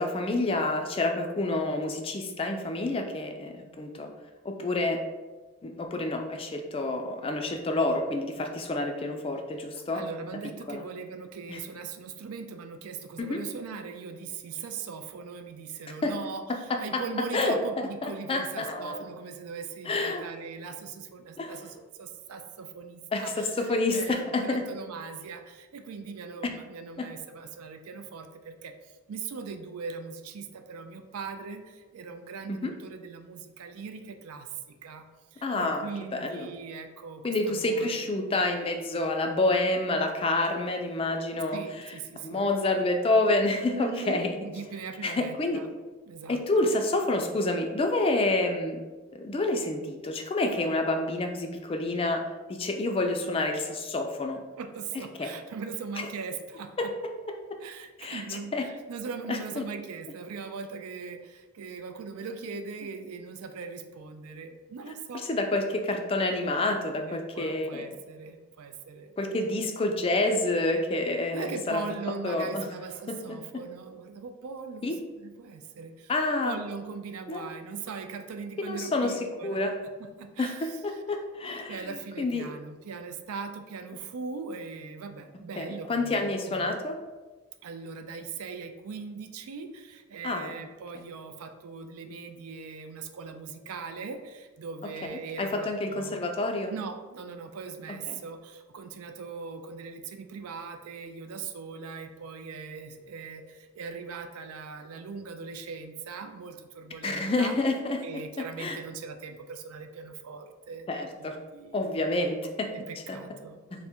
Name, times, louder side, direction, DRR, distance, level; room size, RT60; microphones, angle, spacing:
voice 1, 0.0-4.1 4.4-5.0 5.6-10.0 10.7-10.8 11.5-11.6 13.2-13.4 16.0-16.1 16.7-17.0 17.3-17.6 18.0-19.0 19.9-20.2 21.4-21.5 23.1-24.6 27.0-27.1 32.5-32.7 35.4-36.5 37.2-41.6 42.2-44.3 45.0-45.6 46.3-48.8 49.1-52.2 52.5-54.4 55.2-55.3 56.0-56.1 58.0-58.6 59.3-59.4 65.2-67.9 69.2-71.8 72.2-72.6 73.1-73.4 74.8-75.0 76.1-76.6 77.3-77.5 78.6-79.2 79.4-79.7 80.4-82.5 85.6-86.9 90.2-90.5 95.1-96.7 107.0-108.0 108.6-108.8 110.9-111.4 111.7-112.7 113.1-113.2, left 2 dB, 25° left, 4 dB, 0.3 m, -28 dB
voice 2, 9.7-35.0 35.3-38.1 41.3-42.5 43.7-45.7 46.0-46.4 54.3-56.9 57.6-65.2 67.0-69.5 71.3-76.1 76.4-79.6 80.0-81.0 81.7-86.8 87.6-96.3 96.7-107.5 108.0-110.9 111.2-111.9 112.7-113.9, right 5 dB, 85° right, 7 dB, 0.4 m, -40 dB
3.5 x 2.1 x 4.3 m, 1.3 s
head